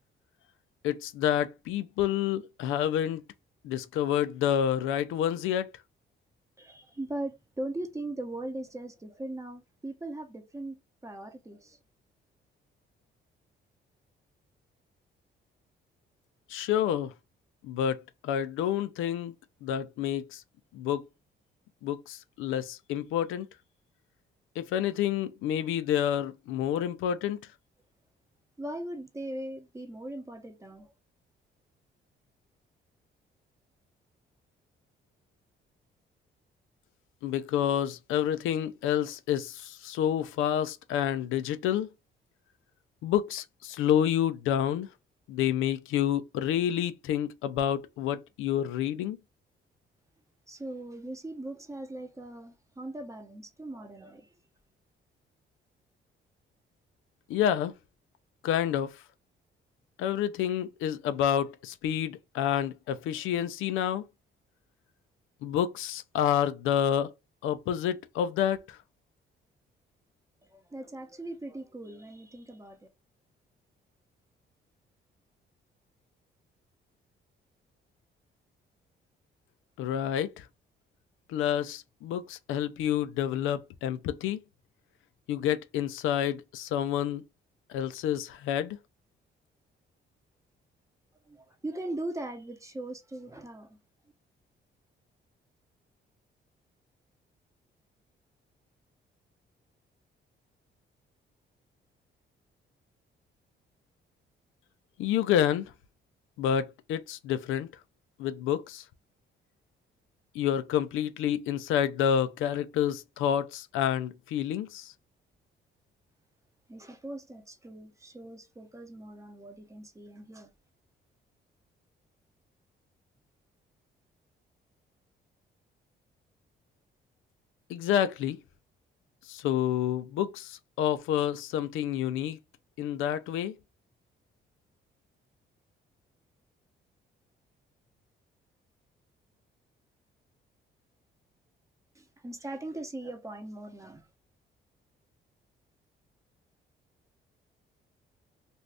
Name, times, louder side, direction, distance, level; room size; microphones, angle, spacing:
voice 1, 0.8-3.2 3.6-5.7 16.5-17.1 17.6-19.3 19.6-20.4 20.7-21.0 21.8-23.5 24.6-27.4 37.2-41.9 43.0-44.9 45.3-49.2 57.3-57.7 58.4-59.0 60.0-64.1 65.4-67.1 67.4-68.8 79.8-80.5 81.3-84.4 85.3-87.2 87.7-88.8 105.0-105.7 106.4-107.7 108.2-108.8 110.3-114.9 127.7-128.4 129.3-132.4 132.8-133.6, left 10 dB, 85° left, 0.4 m, -29 dB
voice 2, 6.6-11.8 28.6-30.9 50.5-54.3 70.5-72.9 91.3-93.8 116.7-120.5 141.9-144.1, right 1 dB, 15° right, 0.7 m, -40 dB
2.6 x 2.4 x 3.3 m
cardioid pair, 90°, 20 cm